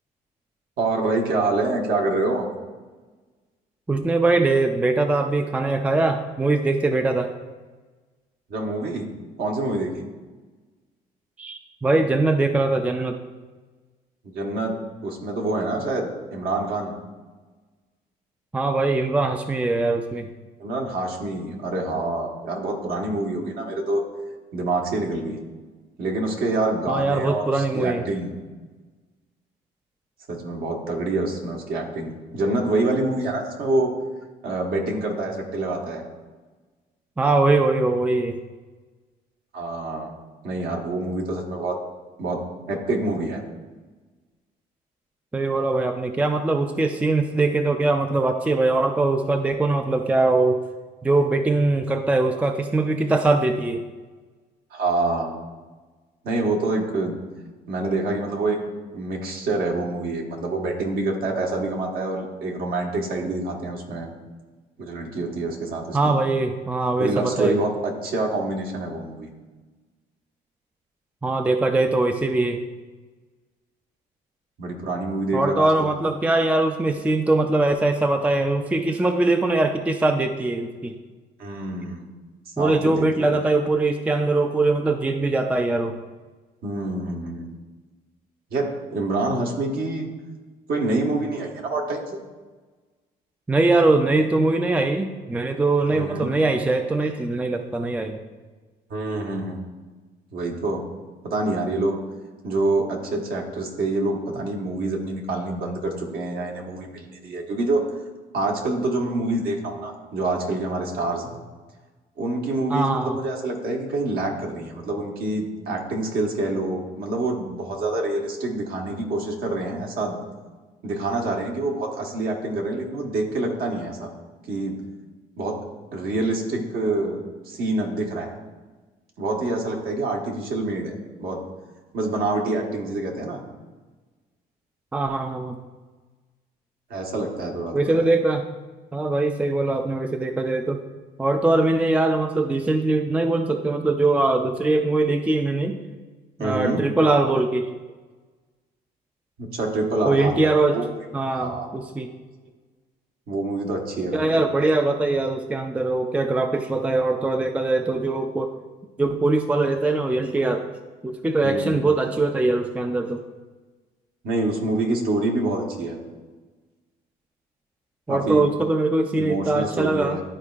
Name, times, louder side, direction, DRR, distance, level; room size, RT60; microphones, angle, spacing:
voice 1, 0.8-2.5 8.5-9.0 9.4-10.0 14.3-14.7 15.0-16.9 20.6-24.0 24.5-25.4 26.0-28.4 30.3-33.9 34.4-36.0 39.5-40.1 40.4-41.8 42.2-43.4 54.7-55.4 56.2-57.2 57.7-64.1 64.8-66.1 67.0-69.3 74.6-75.9 81.4-82.1 82.6-83.4 86.6-87.5 88.5-90.1 90.7-92.2 95.9-96.3 98.9-99.6 100.3-100.8 101.2-102.0 102.4-107.8 108.3-111.4 112.2-120.2 120.8-124.1 124.5-124.8 125.4-125.6 125.9-128.3 129.2-131.4 131.9-133.4 136.9-138.0 146.4-146.8 149.4-150.9 151.4-151.7 153.3-154.4 161.4-161.9 164.2-166.0 168.1-168.5 169.1-170.2, right 2 dB, 65° right, 1 dB, 1.4 m, -26 dB
voice 2, 3.9-7.3 11.4-13.2 18.5-20.3 26.9-28.0 37.2-38.4 45.3-50.6 51.0-53.8 65.9-67.6 71.2-72.6 75.3-81.0 82.6-86.0 93.5-98.2 112.7-113.2 134.9-135.6 137.7-138.4 138.9-140.8 141.2-145.8 146.4-147.7 150.0-150.8 151.1-152.1 154.1-158.5 159.0-160.7 161.0-163.2 168.1-170.2, right 2 dB, 10° right, 6 dB, 0.4 m, -22 dB
12.0 x 4.4 x 2.4 m, 1.3 s
cardioid pair, 110°, 17 cm